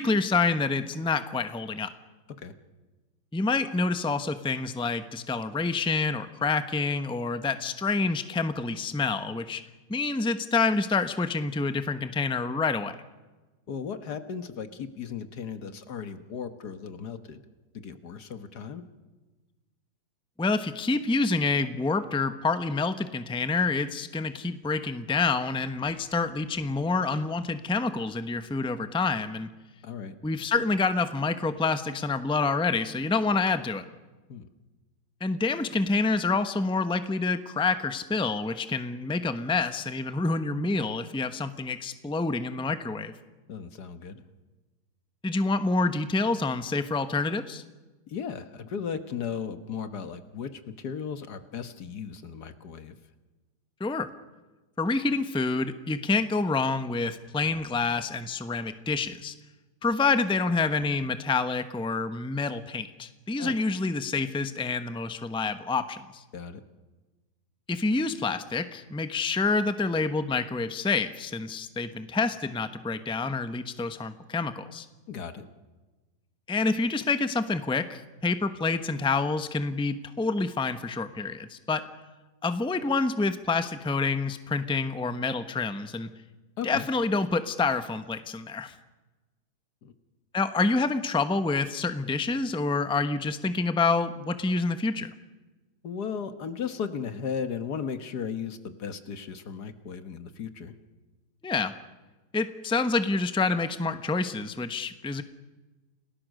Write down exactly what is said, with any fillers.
clear sign that it's not quite holding up. Okay. You might notice also things like discoloration or cracking or that strange chemically smell, which means it's time to start switching to a different container right away. Well, what happens if I keep using a container that's already warped or a little melted? Does it get worse over time? Well, if you keep using a warped or partly melted container, it's going to keep breaking down and might start leaching more unwanted chemicals into your food over time. And All right. we've certainly got enough microplastics in our blood already, so you don't want to add to it. Hmm. And damaged containers are also more likely to crack or spill, which can make a mess and even ruin your meal if you have something exploding in the microwave. Doesn't sound good. Did you want more details on safer alternatives? Yeah, I'd really like to know more about like which materials are best to use in the microwave. Sure. For reheating food, you can't go wrong with plain glass and ceramic dishes, provided they don't have any metallic or metal paint. These are Oh, usually the safest and the most reliable options. got it. If you use plastic, make sure that they're labeled microwave safe, since they've been tested not to break down or leach those harmful chemicals. Got it. And if you're just making something quick, paper plates and towels can be totally fine for short periods, but avoid ones with plastic coatings, printing, or metal trims, and Okay. definitely don't put styrofoam plates in there. Now, are you having trouble with certain dishes, or are you just thinking about what to use in the future? Well, I'm just looking ahead and want to make sure I use the best dishes for microwaving in the future. Yeah, it sounds like you're just trying to make smart choices, which is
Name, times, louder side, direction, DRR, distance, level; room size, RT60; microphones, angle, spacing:
voice 1, 0.0-1.9 3.3-9.6 9.9-13.0 20.4-29.5 30.2-33.8 35.2-43.1 45.2-47.6 53.8-54.1 54.8-59.3 59.8-66.2 67.7-74.9 76.5-81.8 82.4-86.1 86.6-88.7 90.3-95.1 101.4-101.7 102.3-105.2, left 3 dB, 5° left, 10 dB, 0.8 m, -27 dB
voice 2, 13.7-17.4 17.7-18.8 29.8-30.2 34.3-34.5 43.5-44.2 48.1-53.0 63.4-63.5 66.3-66.6 75.1-75.5 86.6-86.9 89.8-89.9 95.8-100.7, left 6 dB, 75° left, 10 dB, 1.9 m, -36 dB
28.5 x 18.5 x 6.5 m, 1.2 s
omnidirectional pair, 1.7 m